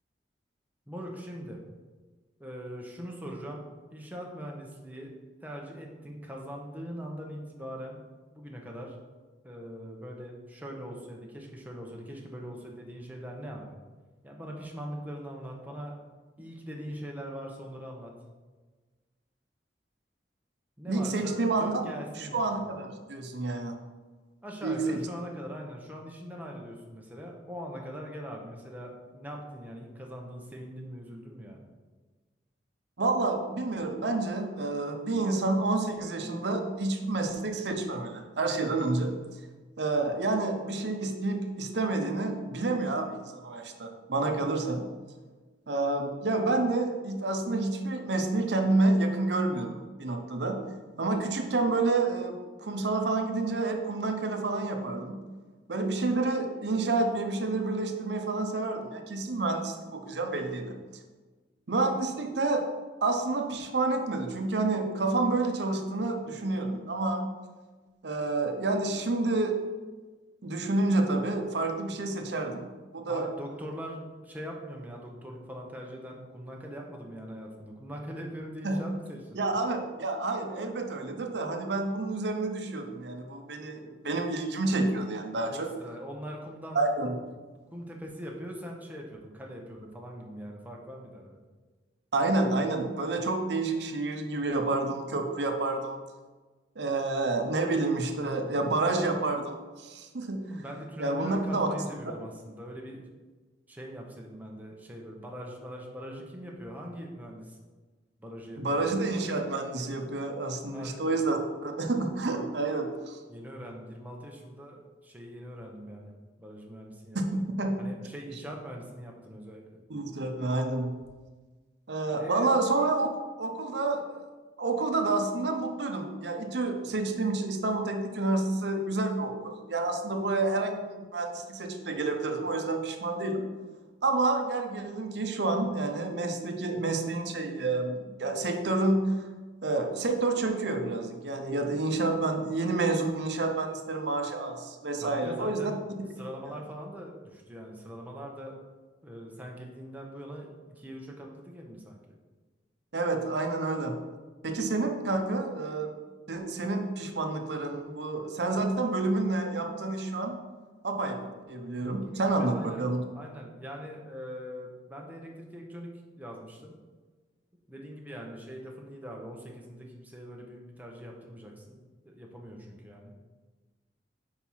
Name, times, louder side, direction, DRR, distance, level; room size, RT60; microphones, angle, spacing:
voice 1, 0.9-1.6 2.4-3.7 3.9-5.1 5.4-8.0 8.3-9.0 9.4-13.8 14.2-16.0 16.4-18.1 20.8-22.6 24.4-31.7 73.1-79.4 85.3-86.9 87.7-91.4 100.5-103.1 103.7-107.6 108.2-109.0 110.7-111.2 113.3-116.1 116.4-117.5 117.8-119.8 122.2-122.5 145.0-145.8 146.2-148.6 149.0-152.0 161.8-162.8 163.1-166.8 167.7-171.8 172.0-173.2, equal, 10° right, 0 dB, 0.8 m, -42 dB
voice 2, 20.9-21.8 22.3-23.7 24.6-25.0 33.0-39.2 39.8-44.9 45.7-50.6 51.0-55.2 55.7-60.8 61.7-62.6 63.0-67.3 68.0-69.6 70.4-73.3 78.6-78.8 79.3-85.7 86.7-87.2 92.1-96.0 96.8-100.5 101.0-101.7 108.6-113.2 117.1-117.8 119.9-121.0 121.9-123.1 123.4-124.3 124.6-133.5 134.0-139.3 139.6-145.7 146.0-146.1 152.9-154.0 154.4-155.9 156.3-160.3 160.8-163.0, right 2 dB, 70° right, 4 dB, 0.7 m, -29 dB
4.7 x 4.5 x 5.6 m, 1.3 s
head